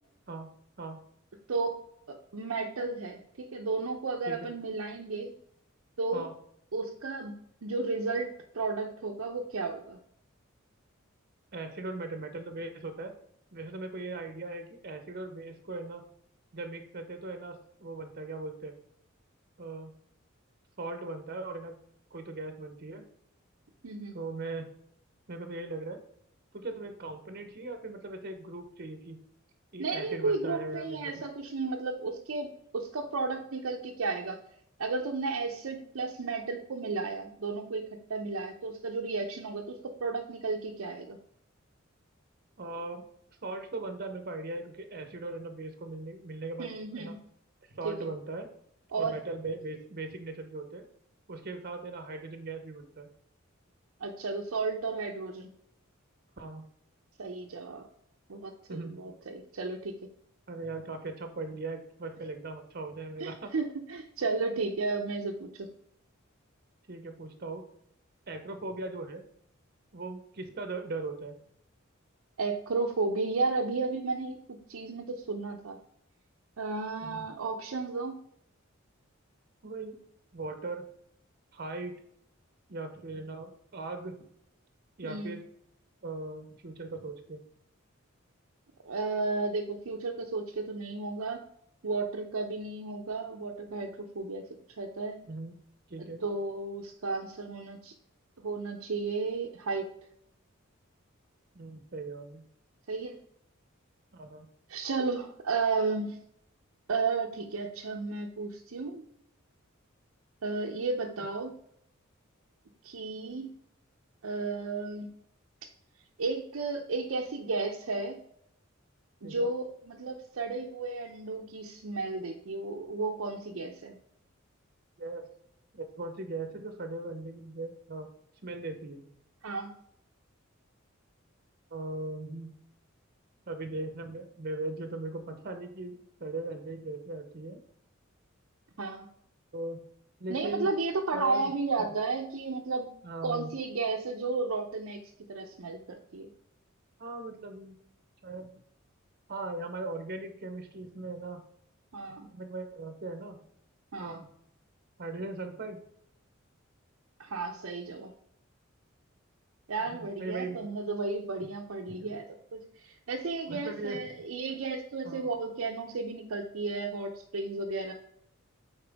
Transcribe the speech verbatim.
हाँ हाँ। तो मेटल है, ठीक है, दोनों को अगर ठीक है। अपन मिलाएंगे तो हाँ। उसका जो रिजल्ट प्रोडक्ट होगा वो क्या होगा? एसिड और मेटल, मेटल तो बेस होता है। वैसे तो मेरे को ये आइडिया है कि एसिड और बेस को है ना, जब मिक्स करते हैं तो है ना, वो बनता है, क्या बोलते हैं, सॉल्ट बनता है, और है ना कोई तो गैस बनती है। हम्म। तो मैं मेरे को तो यही लग रहा है। तो क्या तुम्हें कंपोनेंट चाहिए या फिर मतलब ऐसे एक ग्रुप चाहिए कि नहीं नहीं, एसिड कोई बनता ग्रुप है या नहीं है, बेस? ऐसा कुछ नहीं, मतलब उसके उसका प्रोडक्ट निकल के क्या आएगा? अगर तुमने एसिड प्लस मेटल को मिलाया, दोनों को इकट्ठा मिलाया, तो उसका जो रिएक्शन होगा तो उसका प्रोडक्ट निकल के क्या आएगा? सॉल्ट तो बनता है, मेरे को आइडिया है, क्योंकि एसिड और है ना बेस को मिलने मिलने के बाद हम्म है ना हम्म। सॉल्ट ठीक है। बनता है। और और मेटल बे, बेस, बेसिक नेचर के होते हैं। उसके साथ है ना हाइड्रोजन गैस भी बनता है। अच्छा, तो सॉल्ट और हाइड्रोजन। हाँ। सही जवाब, बहुत सही बहुत सही, चलो ठीक है। अरे यार, काफी अच्छा पढ़ लिया है, बस कल एग्जाम अच्छा हो जाए मेरा। चलो ठीक है, अब मेरे से पूछो। ठीक है, पूछता हूँ। एक्रोफोबिया जो है, वो किसका डर, डर होता है? एक्रोफोबिया, यार अभी अभी मैंने कुछ चीज में तो सुना था। हम्म, ऑप्शंस दो। वही, वाटर, हाइट, या फिर ना आग, या फिर हम्म। फ्यूचर का सोच के। अ, देखो, फ्यूचर का सोच के तो नहीं होगा, वाटर का भी नहीं होगा, वाटर का हाइड्रोफोबिया से कुछ रहता हम्म, ठीक है, है। तो उसका आंसर होना च- होना चाहिए हाइट। हम्म, सही जवाब है। सही है। हाँ हाँ। चलो, अम, अ, ठीक है, अच्छा मैं पूछती हूँ। अ, ये बताओ कि अम, एक एक ऐसी गैस है ठीक जो है। मतलब सड़े हुए अंडों की स्मेल देती है, वो वो कौन सी गैस है? गैस? ऐसी कौन सी गैस है जो सड़े हुए अंडे की गैस, हाँ, स्मेल देती है? हाँ। अम्म, अभी देखना, मैं मैं वेज हूँ, तो मेरे को पता नहीं कि सड़े हुए अंडे की कैसे आती है। हाँ, तो नहीं लेकिन मतलब ये तो पढ़ाया भी शायद, जाता है कि मतलब कौन सी हाँ एक गैस है जो रोटन एग्स की तरह स्मेल करती है। हाँ, मतलब शायद, हाँ, ये हमारे ऑर्गेनिक केमिस्ट्री में है ना, हाँ इसमें में कराते हैं ना। हाँ, हाँ हाइड्रोजन सल्फाइड। हाँ, सही जवाब। यार नहीं बढ़िया है, भाई, तुमने तो भाई बढ़िया पढ़ लिया है सब कुछ। ऐसे ये मतलब गैस है, ये, ये गैस तो ऐसे हाँ वॉल्केनो से भी निकलती है, हॉट स्प्रिंग्स वगैरह।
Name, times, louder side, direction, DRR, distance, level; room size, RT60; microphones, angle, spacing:
voice 1, 1.5-1.8 2.1-5.3 6.0-6.3 6.7-10.0 23.8-24.2 29.8-34.4 34.8-41.2 46.6-47.2 47.8-48.1 48.9-49.2 54.0-55.5 57.2-57.9 58.3-60.0 63.2-65.7 72.4-75.8 76.6-78.2 85.0-85.4 88.8-91.4 91.8-94.4 94.8-95.2 96.2-97.9 98.4-99.9 102.9-103.2 104.7-106.2 106.9-109.0 110.4-111.6 112.8-113.5 114.2-115.1 116.2-118.2 119.2-124.0 129.4-129.7 138.8-139.1 140.3-142.9 143.2-145.0 145.3-146.3 151.9-152.3 153.9-154.2 157.2-158.1 159.7-162.2 162.5-167.9, right 3 dB, 90° right, 0 dB, 0.6 m, -33 dB
voice 2, 11.5-13.1 13.5-16.0 16.5-18.7 19.6-19.9 20.8-21.8 22.1-23.0 24.1-24.7 25.3-26.0 26.5-29.2 29.7-31.2 42.6-43.0 43.4-47.2 47.7-48.5 49.0-50.8 51.3-53.1 56.4-56.7 58.7-59.0 60.5-63.5 66.9-67.7 68.3-69.2 69.9-71.4 77.0-77.3 79.6-80.0 80.3-80.9 81.5-82.0 82.7-84.3 85.0-85.5 86.0-87.4 95.3-95.6 95.9-96.2 101.5-102.4 104.1-104.5 111.2-111.3 119.2-119.5 125.0-125.2 125.7-128.1 128.4-129.1 131.7-132.6 133.5-137.6 139.5-139.8 140.2-140.7 141.1-141.5 141.8-141.9 143.0-143.5 147.0-147.8 148.2-148.5 149.3-151.4 152.3-153.4 154.0-154.3 155.0-155.8 159.9-160.7 161.4-161.5 161.9-162.1 163.5-164.0 165.0-165.2, right 2 dB, 50° right, 7 dB, 0.8 m, -39 dB
8.8 x 4.3 x 3.5 m, 0.71 s
head